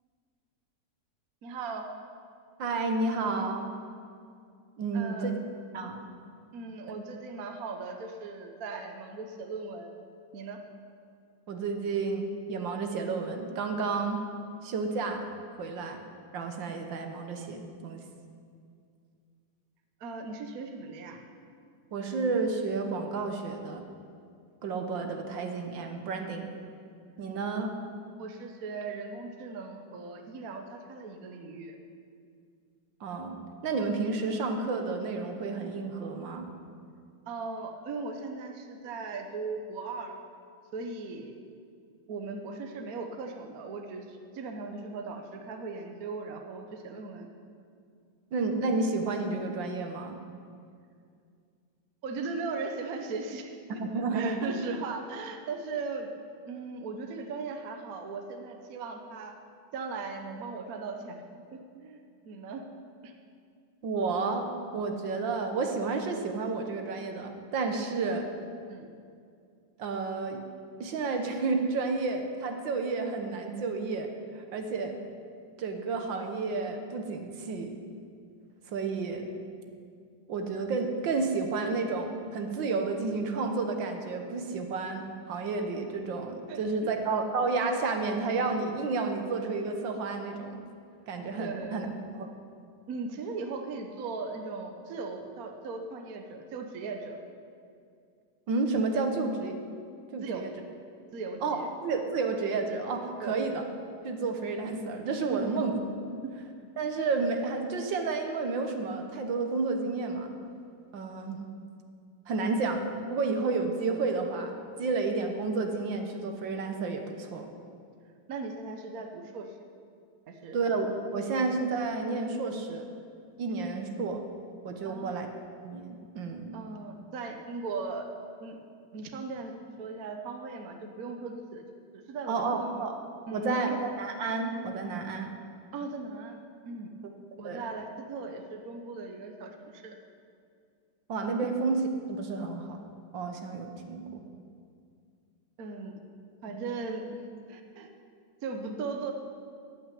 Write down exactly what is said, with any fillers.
你好。嗨，你好，嗯，最近怎呃，么样？嗯，我最近蛮好的，就是在忙着写论文。你呢？我最近也忙着写论文，刚刚休假回来，然后现在也在忙着写东西。呃，你是学什么的呀？我是学广告学的，Global Advertising and Branding。你呢？我是学人工智能和医疗交叉的一个领域。哦，那你们平时上课的内容会很硬核吗？呃，因为我现在是在读博二，所以我们博士是没有课程的，我只是基本上就是和导师开会研究，然后去写论文。那你那你喜欢你这个专业吗？我觉得没有人喜欢学习，说实话。但是，嗯，我觉得这个专业还好，我现在期望它将来能帮我赚到钱。你呢？我我觉得我喜欢是喜欢我这个专业的，但是。嗯。呃，现在这个专业它就业很难就业，而且整个行业不景气，所以我觉得更更喜欢那种很自由的进行创作的感觉，不喜欢行业里这种就是在高高压下面，他要你硬要你做出一个策划案那种感觉很很对，难受。你其实以后可以做那种自由叫自由创业者、自由职业者、嗯，什么叫就职就自由职业者？自由职业哦，者。自自由职业者哦，可对。以的，去做 freelancer，这是我的梦想。但是没，还就现在因为没有什么太多的工作经验嘛，嗯，很难讲。如果以后有机会的话，积累一点工作经验去做 freelancer 也不错。那你现在是在读硕士还是？对了，我我现在是在念硕士，一年硕，我就过来哦。一年。嗯。嗯，在英国。嗯，你方便说一下方位吗？就不用说具体的城市，是在哦伦敦吗？哦哦，我嗯。在我在南安，我在南安。哦，在南安。嗯，我在对。莱斯特，也是中部的一个小城市。哇，那边风景是不是很好？我好像有听过。嗯，反正就不多做。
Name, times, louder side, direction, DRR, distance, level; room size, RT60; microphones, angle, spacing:
voice 1, 1.4-1.9 4.9-5.3 6.5-10.0 10.3-10.6 20.0-21.2 27.6-27.7 28.2-31.8 37.3-40.1 40.7-41.3 42.1-47.3 52.0-53.6 54.1-56.1 56.5-59.3 59.7-61.2 61.5-62.0 62.3-62.6 63.0-63.1 68.7-68.9 86.5-86.9 91.4-91.9 92.9-97.2 100.2-100.5 101.1-101.7 103.2-103.4 105.3-105.6 106.1-106.3 117.1-117.2 118.3-119.5 120.3-120.6 124.8-125.1 126.5-128.1 128.4-128.6 128.9-131.6 131.9-132.9 133.3-133.8 135.7-136.9 137.4-139.9 145.6-146.0 146.4-147.9 148.4-149.1, right 4 dB, 55° right, 4 dB, 1.3 m, -38 dB
voice 2, 2.6-3.7 4.8-5.4 5.7-6.0 11.5-14.2 14.6-15.3 15.6-16.0 16.3-18.0 21.9-23.8 24.6-26.5 27.2-27.7 33.0-33.4 33.6-36.5 48.3-50.2 53.8-54.4 63.8-64.5 64.7-68.3 69.8-70.4 70.8-74.1 74.4-74.9 75.6-77.7 78.7-79.2 80.3-90.6 91.1-91.9 92.2-92.3 98.5-99.6 100.1-100.5 101.4-103.6 104.0-105.7 106.8-110.3 110.9-111.4 112.3-117.5 120.5-122.9 123.4-124.2 124.6-125.3 125.6-126.5 132.3-133.0 133.3-135.3 137.4-137.6 141.1-141.8 142.1-142.8 143.1-144.2, right 4 dB, 80° right, 5 dB, 1.8 m, -31 dB
14.5 x 6.1 x 9.9 m, 2.3 s
omnidirectional pair, 2.0 m